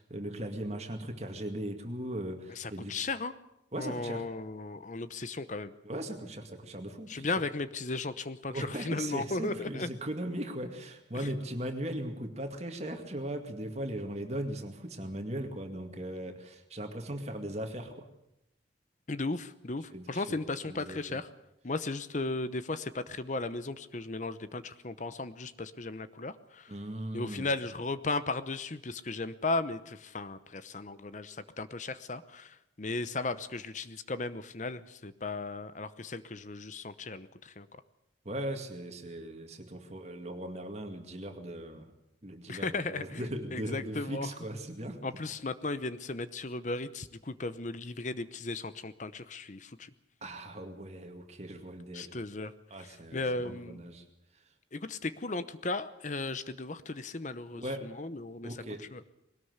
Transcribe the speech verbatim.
le clavier machin, truc R G B et tout. euh, Ça et coûte du... cher, hein, Ouais, ça coûte cher. en, en obsession quand même. Ouais, ça coûte cher, ça coûte cher de fou. Je suis bien avec mes petits échantillons de peinture Ouais, c'est finalement. c'est plus économique, ouais. Moi, mes petits manuels, ils me coûtent pas très cher, tu vois. Puis des fois, les gens les donnent, ils s'en foutent, c'est un manuel, quoi. Donc, euh, j'ai l'impression de faire des affaires, quoi. De ouf, de ouf. C'est Franchement, c'est une c'est- passion c'est pas très chère. Moi, c'est juste, euh, des fois, c'est pas très beau à la maison parce que je mélange des peintures qui vont pas ensemble juste parce que j'aime la couleur. Et au Hmm. final, je repeins par-dessus parce que j'aime pas, mais t- enfin, bref, c'est un engrenage, ça coûte un peu cher, ça. Mais ça va parce que je l'utilise quand même au final. C'est pas, alors que celle que je veux juste sentir, elle me coûte rien, quoi. Ouais, c'est c'est c'est ton faux- le roi Merlin, le dealer de le dealer de, de, de fixe, Exactement. quoi. C'est bien. En plus, maintenant, ils viennent se mettre sur Uber Eats, du coup, ils peuvent me livrer des petits échantillons de peinture, je suis foutu. Ah ouais, ok, je vois le Je délire. te jure. Ah, Mais, c'est c'est euh, l'engrenage. écoute, c'était cool en tout cas. Euh, je vais devoir te laisser Ouais, malheureusement, mais on remet ça ok. quand tu veux.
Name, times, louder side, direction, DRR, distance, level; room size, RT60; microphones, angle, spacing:
voice 1, 0.0-2.9 3.7-4.3 5.8-7.3 8.5-18.1 19.9-20.2 20.6-21.2 26.7-27.5 38.2-41.9 42.2-45.0 50.2-52.1 52.7-54.0 54.3-54.4 57.5-57.9 58.4-58.9, right 1 dB, 35° right, 4 dB, 2.2 m, -38 dB
voice 2, 2.6-3.3 3.8-5.7 7.1-9.9 11.1-11.3 19.1-21.3 21.6-26.7 27.1-37.7 42.5-44.3 45.0-49.9 51.9-52.5 52.8-53.8 54.7-59.0, left 3 dB, 40° left, 13 dB, 0.8 m, -36 dB
21.0 x 18.5 x 8.1 m, 0.83 s
head